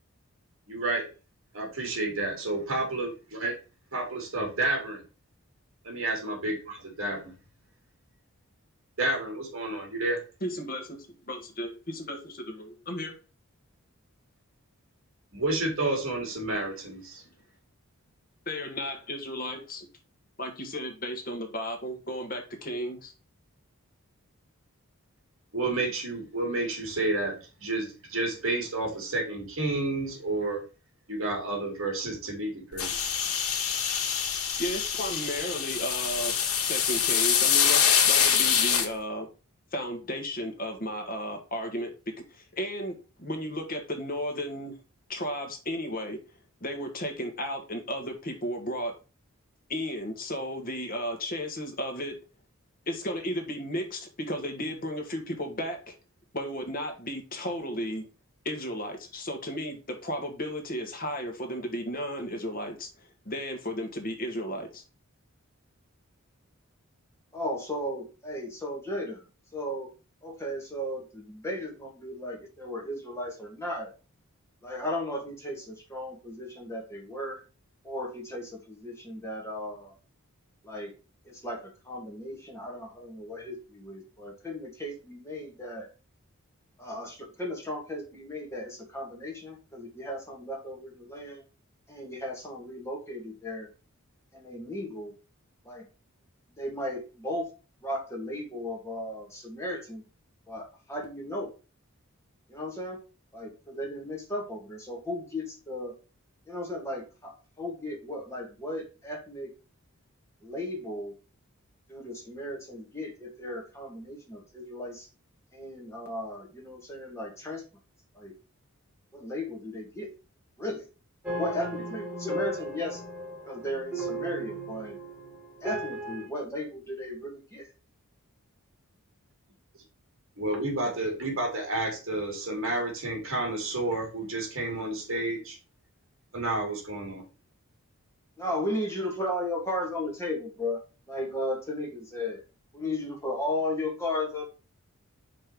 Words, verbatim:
You're right. I appreciate that. So popular, right? Popular stuff. Davern. Let me ask my big brother, Davern. Davern, what's going on? You there? Peace and blessings, brother Sadil. Peace and blessings to the room. I'm here. What's your thoughts on the Samaritans? They are not Israelites, like you said, based on the Bible, going back to Kings. What makes you What makes you say that? Just just based off of Second Kings, or you got other verses to make it great? Yeah, it's primarily uh, Second Kings. I mean, that would be the uh, foundation of my uh, argument. And when you look at the northern tribes anyway, they were taken out and other people were brought in. So the uh, chances of it, it's going to either be mixed because they did bring a few people back, but it would not be totally Israelites. So to me, the probability is higher for them to be non-Israelites than for them to be Israelites. Oh, so, hey, so Jada, so, okay, so the debate is going to be like if they were Israelites or not. Like, I don't know if he takes a strong position that they were, or if he takes a position that, uh, like, it's like a combination. I don't, I don't know what his view is, but couldn't the case be made that, uh, couldn't a strong case be made that it's a combination? Because if you have something left over in the land, and you have some relocated there and they legal, like they might both rock the label of uh, Samaritan, but how do you know? You know what I'm saying? Like, because they been mixed up over there. So who gets the, you know what I'm saying? Like, who get what, like, what ethnic label do the Samaritans get if they're a combination of Israelites and, uh, you know what I'm saying, like transplants? Like, what label do they get? Really? What ethnic label? Samaritan, yes, because they're in Samaria, but ethnically, what label do they really get? Well, we about to we about to ask the Samaritan connoisseur who just came on the stage. Nah, what's going on? No, we need you to put all your cards on the table, bro. Like uh, Tanika said, we need you to put all your cards up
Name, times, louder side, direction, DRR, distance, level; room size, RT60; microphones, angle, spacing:
voice 1, 0.7-1.1 1.5-3.5 3.9-5.0 5.8-7.3 9.0-10.2 15.3-17.2 25.5-30.6 31.1-33.0 130.4-135.6 136.3-137.2, right 2 dB, 65° right, 1 dB, 2.9 m, -30 dB
voice 2, 10.4-13.2 18.4-19.9 20.4-23.1 34.6-39.3 39.7-41.9 42.3-44.7 45.1-46.2 46.6-48.9 49.7-52.2 52.9-55.9 56.3-58.1 58.4-64.8, equal, 40° left, 4 dB, 1.5 m, -34 dB
sound 1, 32.8-38.9, left 7 dB, 80° left, 1.4 m, -25 dB
voice 3, 67.3-69.2 69.5-69.9 70.2-73.9 74.6-77.4 77.8-79.9 80.6-80.9 81.2-85.9 86.8-91.4 91.9-93.7 94.3-95.1 95.6-95.8 96.6-97.5 97.8-100.0 100.5-101.5 102.5-103.0 103.3-105.9 106.5-109.5 110.4-111.1 111.9-115.1 115.5-117.6 118.1-118.3 119.1-120.1 120.6-120.8 121.3-123.0 123.5-125.0 125.6-127.6 138.4-140.8 141.1-142.4 142.7-144.4, left 1 dB, 10° left, 0 dB, 1.8 m, -35 dB
Emotional Piano Riff, 121.2-126.3, right 1 dB, 10° right, 1.9 m, -36 dB
5.2 x 4.4 x 6.0 m, 0.33 s
head